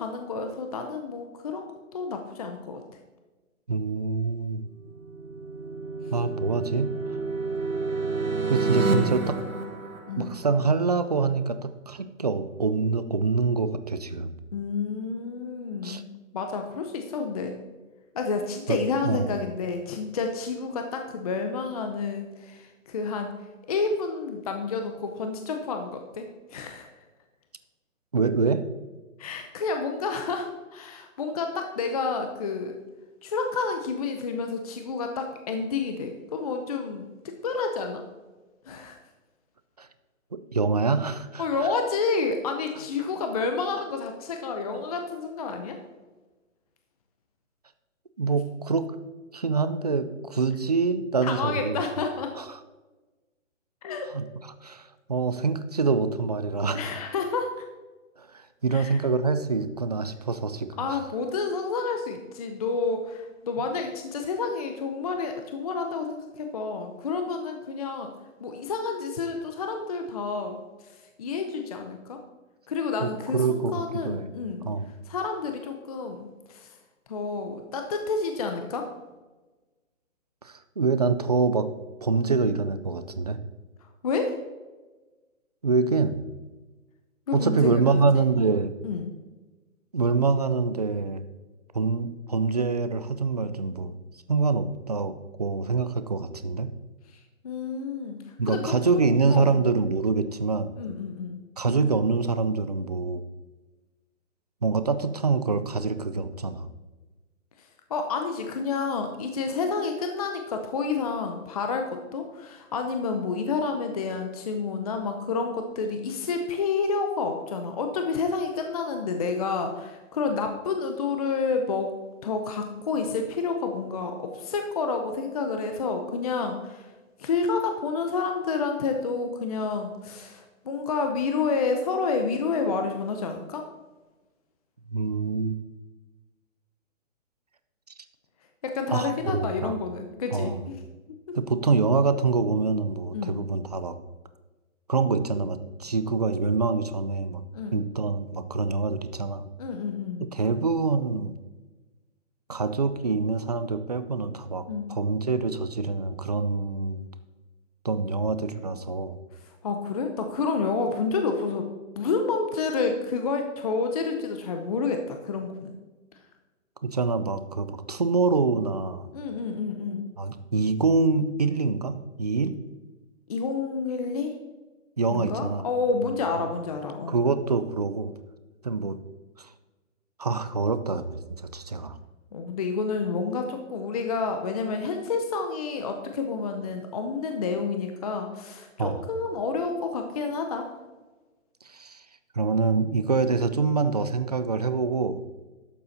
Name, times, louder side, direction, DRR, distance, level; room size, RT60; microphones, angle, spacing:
voice 1, 0.0-2.8 10.1-10.3 14.5-17.5 18.1-23.4 23.7-26.9 29.2-32.8 33.2-37.1 37.4-38.0 38.7-39.0 41.4-45.8 51.2-52.3 53.8-54.1 56.7-57.7 58.7-59.0 60.8-68.1 68.4-72.2 72.7-76.8 77.1-78.8 83.8-84.4 87.3-88.2 88.8-89.1 97.1-99.6 100.7-101.4 107.6-121.9 122.2-126.9 127.2-133.6 138.6-140.8 141.3-141.4 143.1-143.4 147.5-147.8 149.6-150.3 154.7-154.9 159.4-161.7 161.9-165.7 169.1-170.0 173.3-174.3 175.1-177.2 182.3-190.7, left 4 dB, 30° left, 5 dB, 0.6 m, -29 dB
voice 2, 3.7-4.6 6.1-6.9 8.5-9.4 10.2-14.3 15.8-16.0 18.7-18.8 19.0-19.3 28.1-28.6 39.8-39.9 40.3-41.7 48.2-48.9 49.3-51.8 52.4-52.5 54.1-54.3 54.6-56.8 58.2-58.3 58.6-60.7 73.0-74.3 74.7-74.9 80.4-81.7 82.0-83.4 85.6-86.2 87.3-88.7 89.9-91.2 91.7-94.0 94.3-95.1 95.4-96.7 98.4-100.7 101.6-103.2 104.6-106.7 134.9-135.6 138.9-139.8 140.3-140.6 141.3-144.0 144.9-147.4 147.7-149.5 150.3-151.3 152.5-154.6 154.9-157.1 157.8-159.2 166.8-169.1 170.2-172.5 175.0-175.6 177.1-178.1 178.6-179.0 179.4-179.5 180.2-182.0 188.8-189.0 191.7-192.0 192.4-195.2, right 4 dB, 35° right, 11 dB, 0.4 m, -25 dB
sound 1, 4.8-10.7, right 3 dB, 85° right, 2.0 m, -29 dB
11.5 x 7.1 x 4.1 m, 1.2 s
hypercardioid pair, 160°, 40 cm